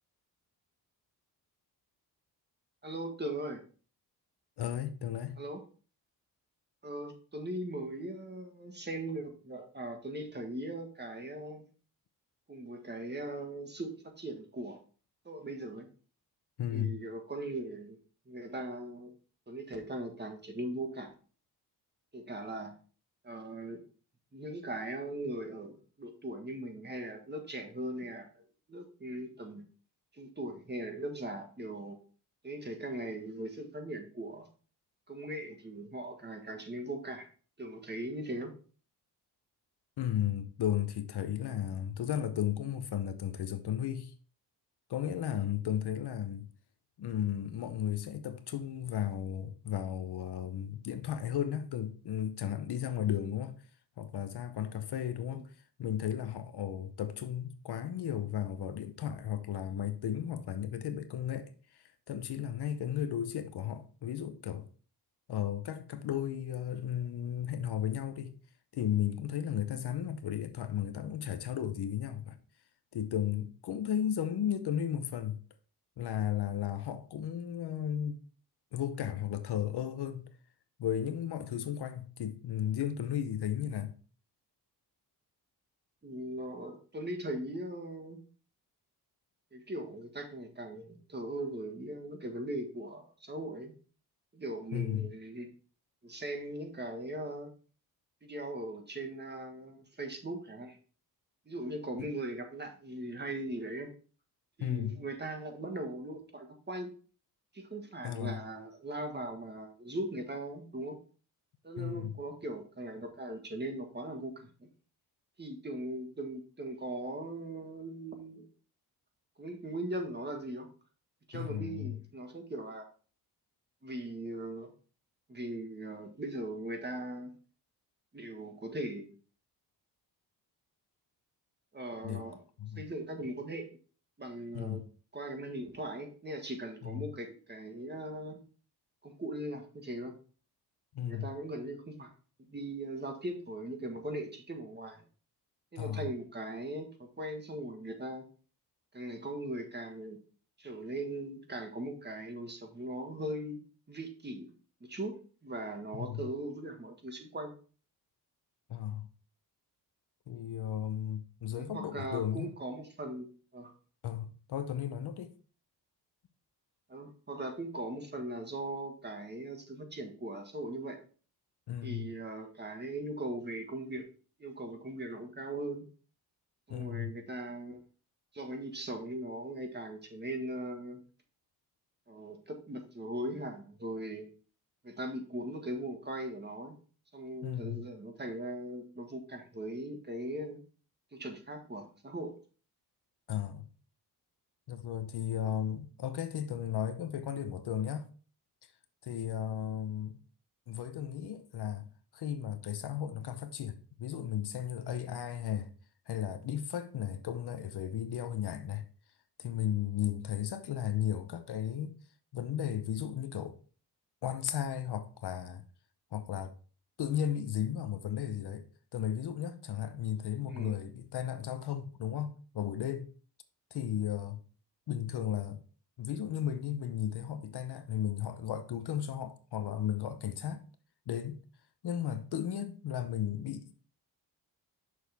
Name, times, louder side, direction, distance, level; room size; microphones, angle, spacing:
voice 1, 2.8-3.6 5.4-5.6 6.8-11.6 12.5-14.8 15.2-15.9 16.7-18.0 18.3-19.1 19.5-21.1 22.1-22.7 23.2-23.8 24.3-28.4 28.7-29.6 30.1-32.0 32.4-34.5 35.1-37.3 37.6-38.5 55.3-55.4 86.0-88.2 89.5-93.7 94.3-95.5 96.0-97.5 98.2-100.8 101.4-103.9 104.6-106.9 107.5-111.0 111.6-114.7 115.4-118.5 119.4-120.7 121.3-122.9 123.8-124.7 125.3-127.3 128.1-129.1 131.7-132.4 132.7-133.7 134.2-134.8 135.1-138.4 139.0-140.1 141.0-142.1 142.4-145.0 145.7-148.2 148.9-150.2 150.6-153.6 153.9-154.5 154.8-157.5 161.5-163.7 166.9-171.0 171.8-174.1 174.4-175.9 176.7-177.8 178.3-181.0 182.1-184.3 184.8-186.8 187.1-190.6 191.1-192.3 220.5-220.8, right 1 dB, 25° right, 1.6 m, -39 dB
voice 2, 4.6-5.4 16.6-16.9 40.0-44.1 44.9-46.5 47.0-53.6 54.0-55.4 55.8-64.7 65.3-68.3 68.7-72.4 72.9-75.4 76.0-78.2 78.7-80.3 80.8-84.0 94.7-95.1 102.0-102.1 104.6-105.0 108.0-108.4 111.8-112.1 121.3-122.0 132.0-132.2 132.6-132.8 134.5-134.8 136.8-137.1 140.9-141.3 145.8-146.1 155.9-156.3 158.7-159.1 160.3-162.5 164.0-165.3 171.7-172.1 176.7-177.2 187.4-187.8 193.3-193.7 194.7-198.1 199.0-200.2 200.7-201.9 202.1-205.7 206.1-208.8 209.4-212.0 212.3-213.6 214.2-215.6 216.1-216.5 217.0-218.6 218.9-223.1 223.7-224.4 224.9-225.6 226.0-230.6 231.1-231.4 231.8-233.7, left 10 dB, 75° left, 0.8 m, -35 dB
6.5 x 6.1 x 3.5 m
cardioid pair, 90°, 40 cm